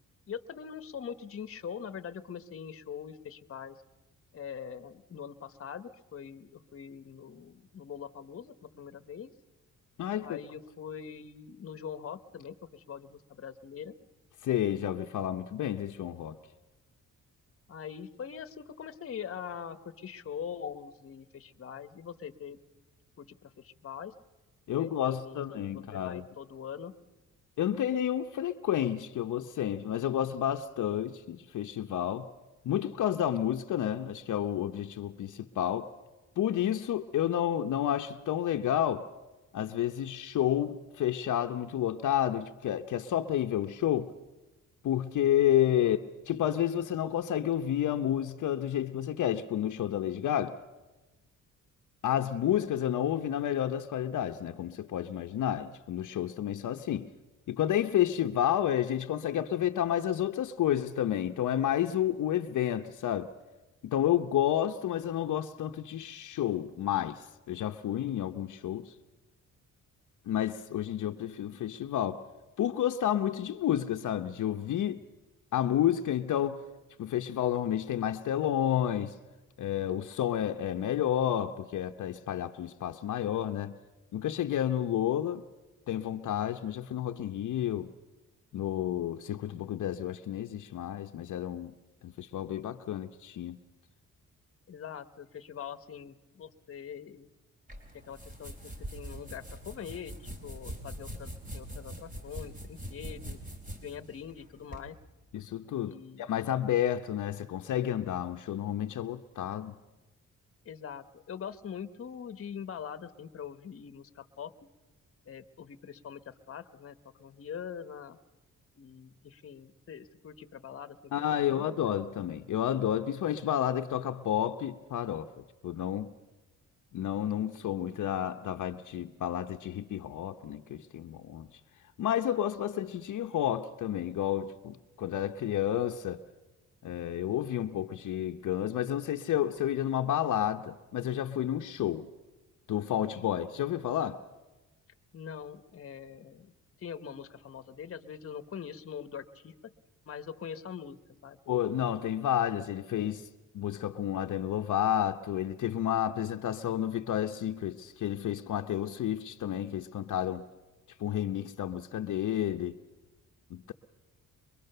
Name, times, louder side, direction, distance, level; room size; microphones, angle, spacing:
voice 1, 0.3-3.8 4.3-9.3 10.2-14.0 17.7-22.6 23.2-24.1 24.7-26.9 45.8-46.0 94.7-97.3 97.9-103.4 103.8-105.0 105.7-106.2 110.6-114.5 115.3-118.2 118.7-121.8 145.1-146.5 146.8-149.7 150.1-151.4, left 8 dB, 45° left, 1.1 m, -43 dB
voice 2, 10.0-10.4 14.4-16.4 24.7-26.3 27.6-32.3 32.6-35.9 36.4-39.1 39.5-44.1 44.8-46.0 46.3-50.6 52.0-57.1 57.5-63.3 63.8-68.9 70.3-72.2 72.6-75.0 75.5-76.6 77.0-79.2 79.6-83.8 84.1-85.4 85.9-87.9 88.5-91.7 92.0-93.6 105.3-109.7 121.1-125.3 125.6-126.1 126.9-131.5 132.0-136.2 136.8-142.1 142.7-144.2 151.5-153.3 153.5-160.4 161.0-162.8 163.5-163.7, left 11 dB, 70° left, 0.9 m, -30 dB
sound 1, 97.7-104.9, equal, 25° right, 4.1 m, -43 dB
24.0 x 22.5 x 6.7 m
cardioid pair, 115°, 32 cm